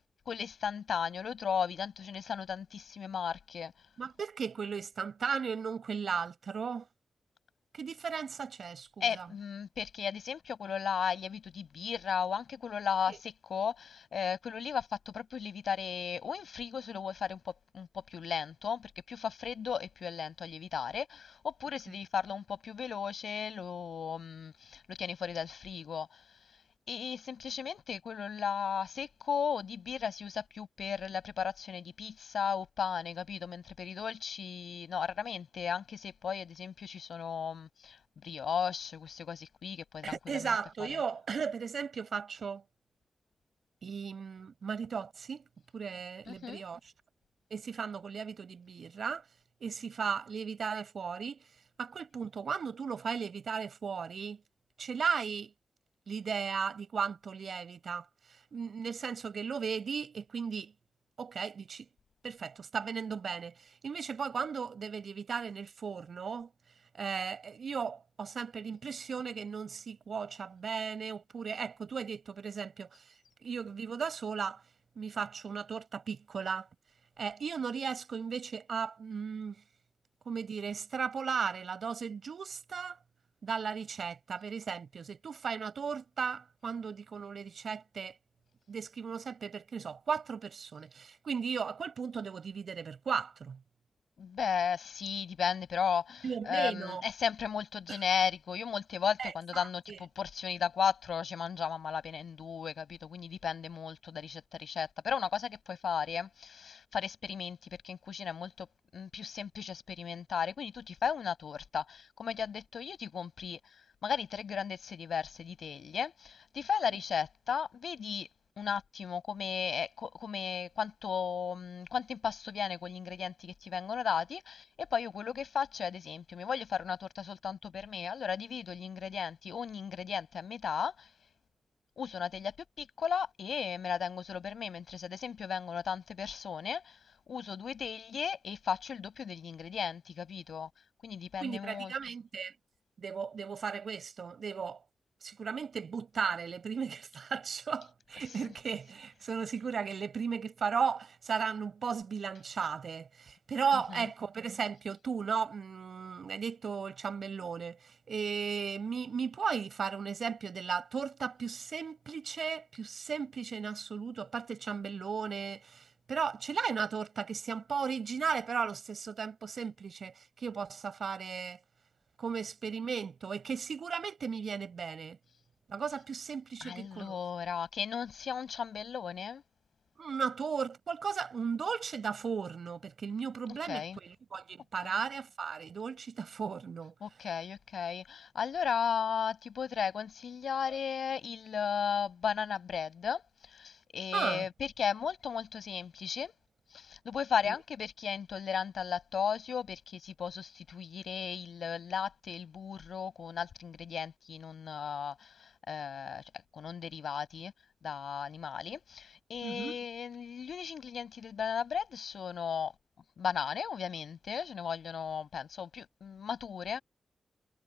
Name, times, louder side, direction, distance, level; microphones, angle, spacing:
voice 1, 0.3-3.7 9.0-26.2 26.9-40.5 40.8-41.0 46.3-46.6 94.2-108.7 108.9-118.3 118.6-131.1 132.0-137.0 137.3-140.7 141.0-141.9 148.3-148.5 153.7-154.1 176.6-179.4 183.5-184.0 184.8-184.9 187.0-196.3 196.7-206.2 206.5-207.5 207.8-212.7 213.2-216.8, left 7 dB, 85° left, 7.2 m, -35 dB
voice 2, 4.0-6.9 7.7-9.3 13.1-13.2 40.0-42.6 43.8-45.4 45.7-46.8 47.5-49.2 49.6-51.4 51.8-54.4 54.8-55.5 56.1-58.1 58.5-60.7 61.2-61.9 62.2-63.5 63.8-66.5 67.0-72.9 73.4-74.6 75.0-76.7 77.2-79.6 80.3-83.0 83.4-88.1 88.7-93.6 96.2-97.0 97.9-98.0 99.2-100.0 141.4-142.5 143.0-144.8 145.2-171.6 172.2-175.2 175.7-177.2 180.0-186.9 194.1-194.5 197.4-197.6 209.4-209.8, right 6 dB, 60° right, 7.4 m, -36 dB
wide cardioid pair, 160°, 0 cm